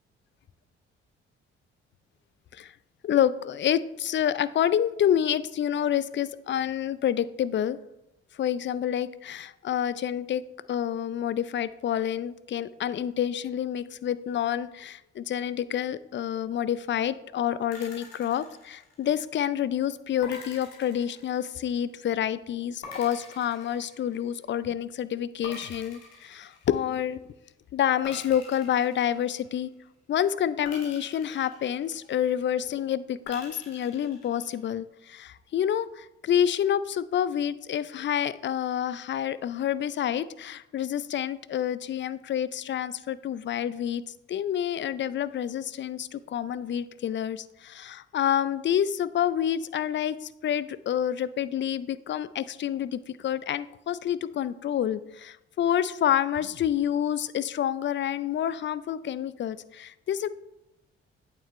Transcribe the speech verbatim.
Look, it's uh, according to me, it's you know risk is unpredictable. For example, like uh, genetic uh, modified pollen can unintentionally mix with non-genetical uh, modified or organic crops. This can reduce purity of traditional seed varieties, cause farmers to lose organic certification, or damage local biodiversity. Once contamination happens, uh, reversing it becomes nearly impossible. You know, creation of super weeds if high, uh, high herbicide resistant uh, G M traits transfer to wild weeds, they may uh, develop resistance to common weed killers. Um, these super weeds are like spread uh, rapidly, become extremely difficult and costly to control, force farmers to use stronger and more harmful chemicals. This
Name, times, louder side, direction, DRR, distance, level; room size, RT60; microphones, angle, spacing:
voice 1, 3.0-7.8 8.4-27.2 27.7-29.7 30.1-44.0 44.3-60.3, left 10 dB, 40° left, 16 dB, 0.4 m, -28 dB
sound 1, 17.7-19.3 20.2-21.8 22.8-24.5 25.4-27.0 28.0-29.7 30.6-32.3 33.3-34.7, left 3 dB, 85° left, 1.5 m, -46 dB
8.7 x 7.5 x 3.1 m, 0.89 s
hypercardioid pair, 45°, 31 cm